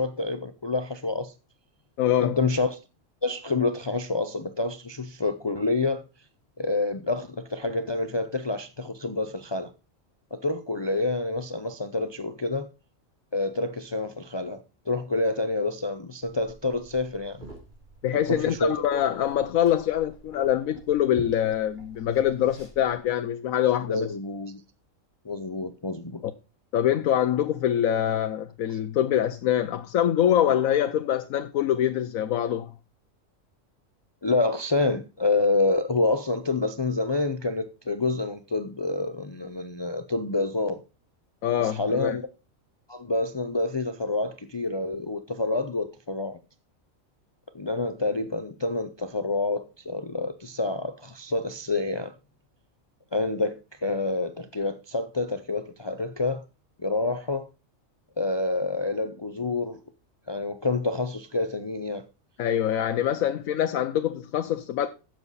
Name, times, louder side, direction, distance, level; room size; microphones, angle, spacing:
voice 1, 0.0-1.3 2.2-2.8 3.2-6.0 6.6-9.7 10.3-12.7 13.3-14.6 14.9-17.5 18.3-18.8 23.9-24.6 25.2-26.2 34.2-40.8 41.6-42.3 42.9-46.4 47.5-52.1 53.1-53.6 53.8-56.4 56.8-57.4 58.2-59.8 60.3-62.0, left 3 dB, 30° left, 0.5 m, -28 dB
voice 2, 2.0-2.4 18.0-24.1 26.2-26.3 26.7-32.7 41.4-42.2 62.4-64.9, left 10 dB, 85° left, 1.1 m, -24 dB
Liquid, 16.2-23.0, right 2 dB, 35° right, 3.8 m, -48 dB
12.0 x 7.7 x 4.1 m
omnidirectional pair, 1.4 m